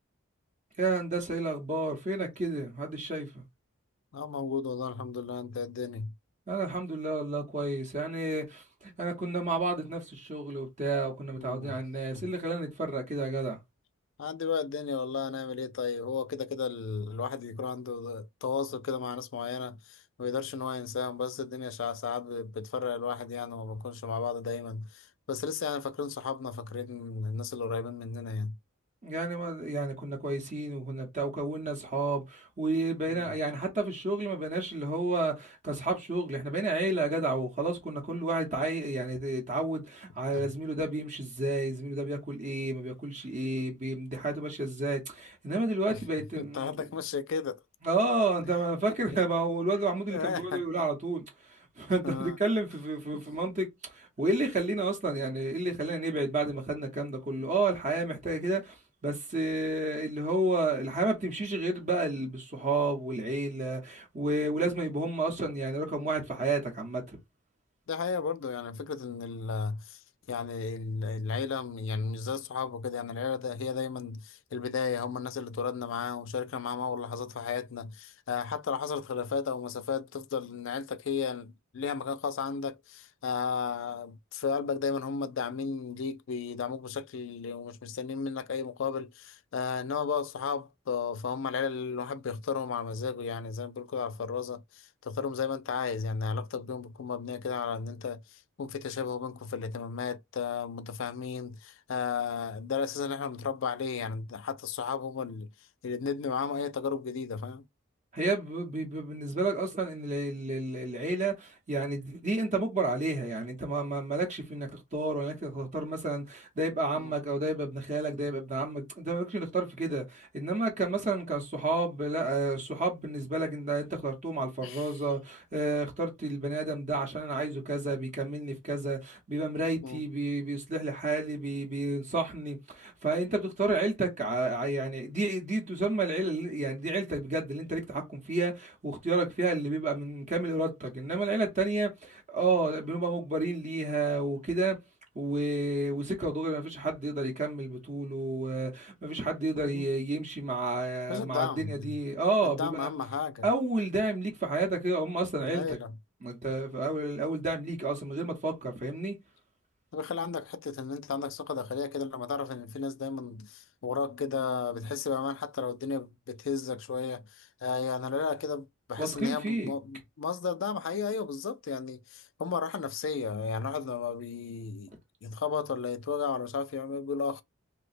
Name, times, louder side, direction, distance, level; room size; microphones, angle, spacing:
voice 1, 0.8-3.4 6.5-13.6 29.0-46.7 47.8-51.2 51.5-58.8 59.0-67.2 108.1-144.8 145.1-152.9 153.4-155.8 156.2-159.1 169.0-169.7, right 2 dB, 35° right, 0.8 m, -31 dB
voice 2, 4.1-6.1 11.4-11.8 12.1-12.3 14.2-28.6 33.1-33.3 40.3-40.5 45.9-46.0 46.4-47.6 50.1-50.6 52.0-52.4 53.1-53.2 67.9-70.0 70.3-94.6 95.0-98.2 98.6-105.5 105.8-107.6 117.0-117.1 124.6-124.9 129.8-130.0 149.7-149.9 151.1-152.0 152.4-153.5 155.4-155.9 159.9-174.9 175.2-177.4, left 6 dB, 60° left, 0.4 m, -34 dB
2.8 x 2.1 x 4.1 m
head